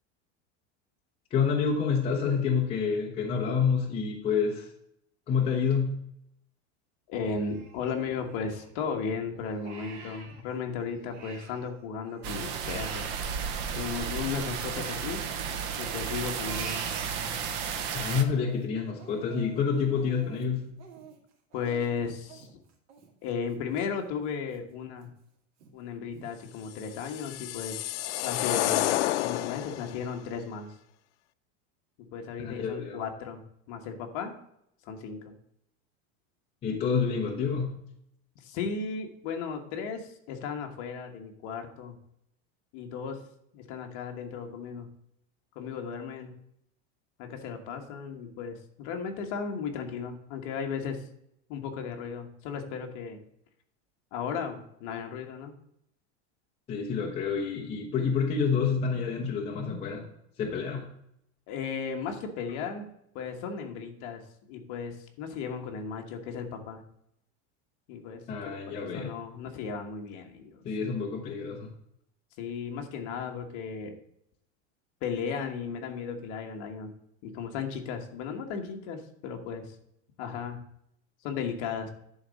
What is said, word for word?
¿Qué onda, amigo? ¿Cómo estás? Hace tiempo que, que no hablábamos y pues, ¿cómo te ha ido? En- hola amigo, pues todo bien por el momento. Realmente ahorita pues ando jugando con mis perros. Tenemos unas mascotas aquí y pues vivo con ellos. Ah, no sabía que tenías mascotas. ¿Y cuánto tiempo tienes con ellos? Pues en primero tuve una, una hembrita hace como tres años y pues hace unos meses nacieron tres más. Y pues ahorita Ah, ya ya son veo. cuatro, más el papá, son cinco. ¿Y todos viven contigo? Sí, bueno, tres están afuera de mi cuarto y dos están acá dentro conmigo. Conmigo duermen, acá se la pasan y pues realmente está muy tranquilo, aunque hay veces un poco de ruido. Solo espero que ahora no haya ruido, ¿no? Sí, sí lo creo. ¿Y, y, por, y por qué ellos dos están ahí adentro y los demás afuera? ¿Se pelearon? Eh, más que pelear, pues son hembritas y pues no se llevan con el macho, que es el papá. Y pues creo Ah, que por ya eso veo. no, no se llevan muy bien Sí, ellos. es un poco peligroso. Sí, más que nada porque pelean y me da miedo que la hagan daño. Y como están chicas, bueno, no tan chicas, pero pues, ajá, son delicadas.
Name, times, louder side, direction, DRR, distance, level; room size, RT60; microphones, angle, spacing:
voice 1, 1.3-4.7 5.3-6.0 17.9-20.8 32.4-33.0 36.6-37.8 56.7-60.1 60.4-60.9 68.3-69.2 70.6-71.7, left 6 dB, 15° left, -1 dB, 0.8 m, -28 dB
voice 2, 7.1-13.0 13.7-15.2 15.8-16.8 21.5-22.5 23.2-25.1 25.7-27.8 28.2-30.7 32.1-33.4 33.7-34.4 34.8-35.3 38.3-42.0 42.7-44.9 45.5-46.3 47.2-51.0 51.5-53.2 54.1-55.5 61.5-62.9 63.1-66.8 67.9-70.6 72.4-73.9 75.0-76.9 77.2-79.8 80.2-80.6 81.2-81.9, left 6 dB, 45° left, 3 dB, 1.4 m, -35 dB
Crying sobbing, 7.3-8.9 9.3-11.7 12.0-14.5 14.9-17.7 18.1-23.6 24.0-24.1 24.5-25.1 25.6-25.7 26.1-26.3, right 5 dB, 90° right, 2.4 m, -47 dB
sound 1, 12.2-18.2, right 7 dB, 30° right, 0.7 m, -33 dB
sound 2, 26.8-30.0, left 16 dB, 85° left, 0.6 m, -30 dB
10.5 x 4.1 x 6.3 m, 0.75 s
supercardioid pair, 180°, 34 cm